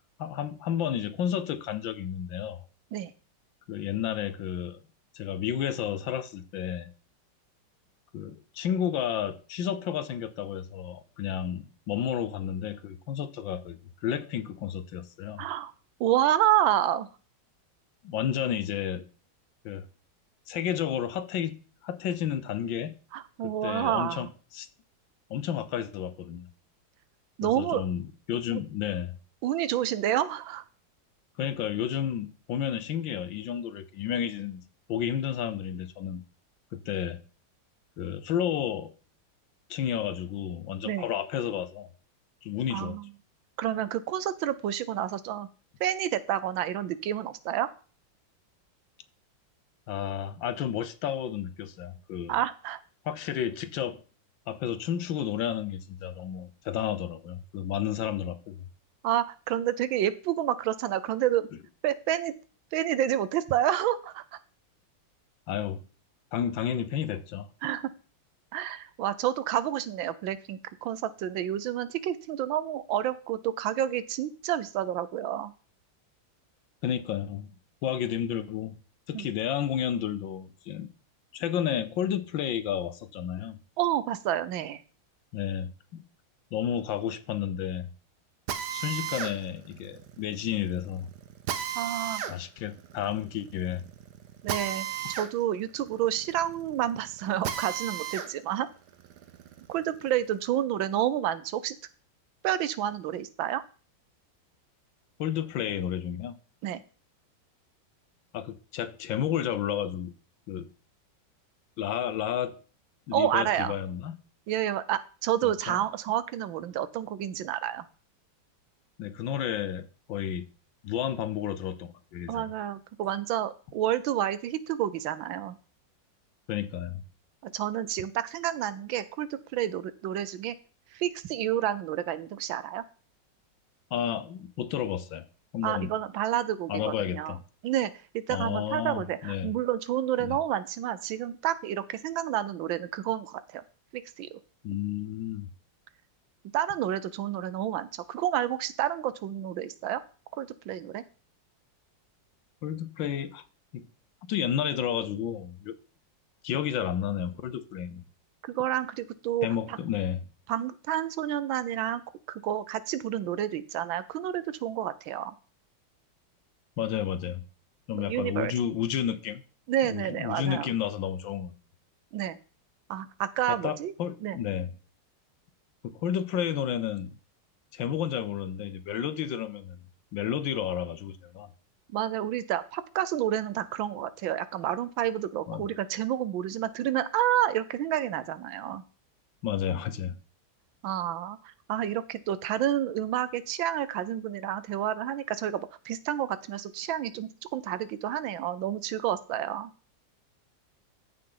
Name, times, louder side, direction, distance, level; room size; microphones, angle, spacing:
voice 1, 0.2-2.6 3.7-4.8 5.1-6.9 8.1-15.4 18.0-19.0 19.6-19.8 20.5-22.9 23.4-24.3 24.5-24.7 25.3-26.5 27.4-29.1 31.4-34.6 34.9-36.2 36.7-37.2 38.0-38.9 39.7-41.9 42.4-43.0 49.9-52.4 53.0-54.0 54.5-58.6 65.5-65.8 66.3-67.5 76.8-77.5 77.8-78.8 79.1-80.9 81.3-83.6 85.3-86.0 86.5-87.9 88.7-91.1 92.3-93.9 105.2-106.4 108.3-110.1 110.5-110.7 111.8-112.6 113.1-114.1 115.4-115.8 119.0-120.5 120.8-122.4 126.5-127.0 133.9-135.2 135.5-135.9 136.7-137.4 138.3-139.5 140.2-140.4 144.6-145.5 152.6-153.4 153.7-153.9 154.3-155.8 156.4-158.0 159.4-160.2 166.8-167.4 167.9-169.4 169.8-171.5 173.5-174.7 175.8-177.1 177.7-179.8 180.1-181.5 185.5-185.6 189.4-190.2, left 9 dB, 80° left, 1.6 m, -31 dB
voice 2, 15.4-15.7 16.0-17.1 23.1-24.3 27.4-27.8 28.5-28.6 29.4-30.6 40.8-41.1 42.7-43.1 43.6-45.5 45.8-47.7 52.3-52.8 59.0-61.5 61.8-62.3 62.7-64.2 67.6-67.9 68.5-75.5 79.1-79.3 83.8-84.8 91.8-92.2 94.4-94.9 95.2-98.7 99.7-101.8 102.4-103.6 106.6-106.8 113.1-113.8 114.5-117.8 122.3-125.6 127.4-130.6 130.9-132.8 135.6-137.3 137.6-143.6 143.9-144.3 146.5-150.0 150.4-151.0 158.5-159.8 160.5-162.0 162.4-165.3 167.9-168.5 169.7-170.7 172.1-172.4 172.9-173.9 174.2-174.4 181.9-188.8 190.8-199.7, right 11 dB, 90° right, 1.5 m, -29 dB
Drill, 88.5-98.3 98.8-100.4, right 9 dB, 65° right, 1.3 m, -36 dB
14.0 x 5.7 x 3.9 m
omnidirectional pair, 2.1 m